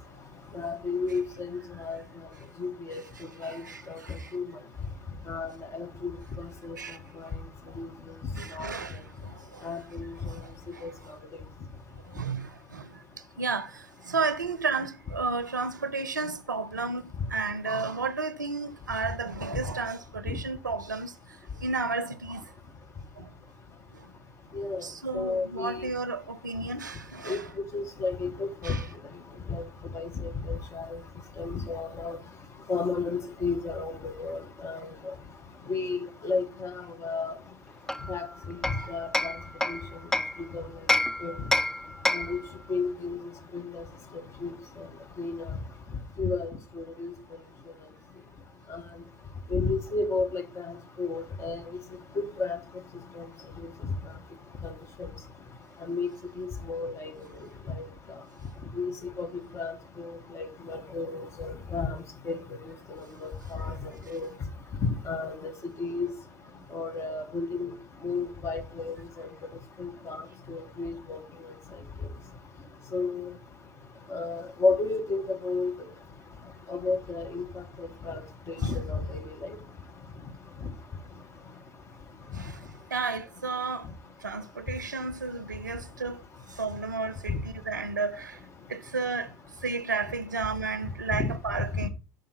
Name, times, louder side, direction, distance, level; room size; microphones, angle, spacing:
voice 1, 0.5-2.0 2.6-3.0 3.4-3.5 3.9-4.0 4.3-4.4 5.3-6.1 6.4-6.8 7.8-7.9 8.5-8.7 9.6-10.0 10.8-10.9 24.5-24.8 25.1-25.8 27.3-27.4 27.7-28.8 29.5-29.6 29.9-31.0 31.4-32.2 32.7-34.9 35.7-36.0 36.2-36.7 37.0-37.3 38.1-38.3 38.9-39.3 39.7-39.8 40.5-40.7 41.2-41.3 42.1-42.4 42.7-43.2 43.5-43.8 44.4-44.5 45.2-45.6 46.2-46.5 46.8-47.1 48.7-48.8 49.5-51.6 52.4-52.6 53.2-53.3 54.6-54.7 55.0-55.1 55.8-56.1 56.4-57.1 57.8-57.9 58.8-58.9 59.2-59.3 59.5-59.7 60.0-62.0 62.2-62.4 62.9-63.8 64.1-64.3 65.1-65.5 65.8-66.1 66.7-67.7 68.0-69.3 69.8-70.2 70.5-71.2 72.9-73.2 74.1-75.7 76.7-77.4 78.1-78.2 78.6-79.5 87.3-87.4 91.1-91.3, left 4 dB, 30° left, 1.3 m, -32 dB
voice 2, 2.9-4.4 6.8-7.0 7.2-7.3 8.4-9.7 10.2-11.0 12.1-13.0 13.4-22.5 23.2-23.3 23.9-24.1 24.8-27.5 28.6-28.9 38.8-39.0 64.0-64.1 78.6-78.8 82.3-82.6 82.9-83.9 84.2-86.2 86.5-88.4 88.7-89.3 89.6-91.9, right 4 dB, 85° right, 0.5 m, -33 dB
Hammer, 37.9-40.4 40.9-42.5, left 1 dB, 5° left, 0.3 m, -28 dB
5.6 x 5.2 x 4.2 m
figure-of-eight pair, 70°, 10 cm